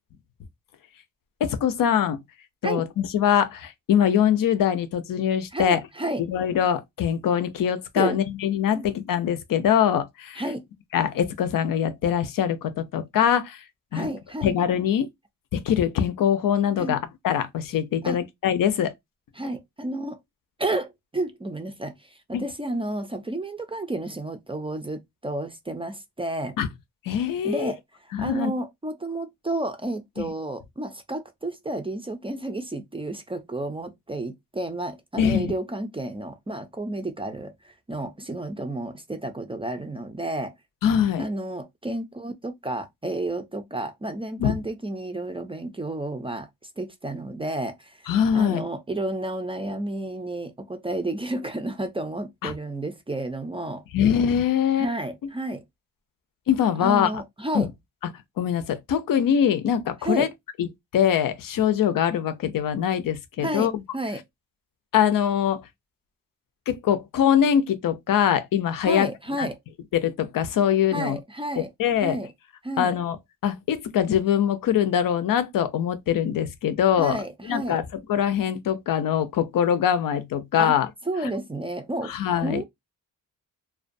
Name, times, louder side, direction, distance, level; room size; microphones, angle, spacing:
voice 1, 1.4-2.2 2.6-5.8 6.3-10.4 10.9-13.6 13.9-14.1 14.4-15.1 15.5-18.9 22.3-22.4 26.6-26.7 27.0-27.7 28.1-28.5 30.2-30.3 35.2-35.5 40.8-41.3 44.4-44.6 48.1-48.6 52.4-52.5 53.9-54.9 56.5-57.1 57.5-57.7 58.4-60.3 60.6-60.7 60.9-63.8 64.9-65.6 66.7-69.1 69.4-69.5 69.9-71.2 71.6-72.2 72.8-73.2 73.4-77.8 78.1-80.9 82.1-82.6, left 9 dB, 65° left, 0.6 m, -23 dB
voice 2, 5.5-6.2 8.0-8.2 8.8-8.9 10.4-10.6 13.9-14.6 16.8-17.0 18.0-18.2 19.4-20.2 20.6-26.6 27.4-40.5 41.2-46.5 46.8-48.0 48.3-53.8 54.8-55.6 56.8-57.7 60.0-60.3 63.4-64.2 68.8-69.6 70.9-71.7 72.0-72.3 72.6-73.0 77.0-77.8 80.6-80.7 81.1-82.1 82.4-82.6, right 2 dB, 15° right, 0.4 m, -31 dB
2.3 x 2.2 x 2.5 m
cardioid pair, 110°, 35 cm